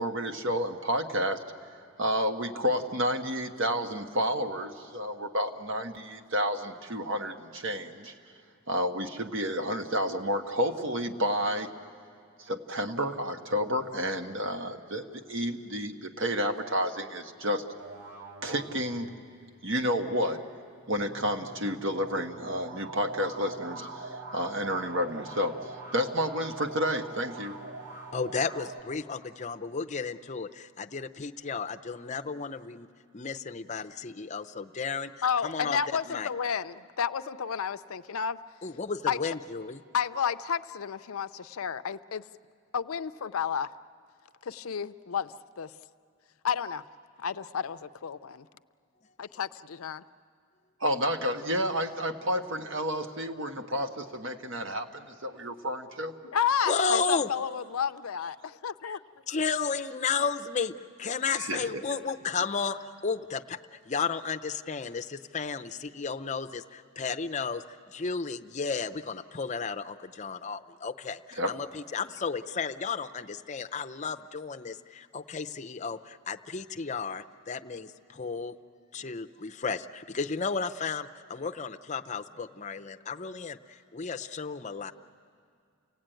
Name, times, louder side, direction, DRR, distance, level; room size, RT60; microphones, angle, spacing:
voice 1, 0.0-1.4 2.0-8.1 8.7-11.7 12.4-17.6 18.4-19.1 19.6-20.4 20.9-25.5 25.9-27.6 50.8-56.1 61.4-61.8 71.4-71.5, equal, 60° right, 5 dB, 1.3 m, -30 dB
sound 1, 17.8-19.4 20.8-28.8, right 3 dB, 85° right, 3.1 m, -43 dB
voice 2, 28.1-32.9 33.1-35.8 36.1-36.3 38.6-39.8 56.7-57.3 59.3-60.7 61.0-63.6 63.8-78.6 78.9-84.9, left 5 dB, 35° left, 6 dB, 0.6 m, -33 dB
voice 3, 35.2-38.4 39.1-39.2 39.9-42.2 42.7-43.7 44.5-45.7 46.4-46.8 47.2-48.5 49.2-50.0 56.2-59.0, left 7 dB, 75° left, 13 dB, 0.5 m, -31 dB
30.0 x 17.0 x 9.0 m, 2.3 s
head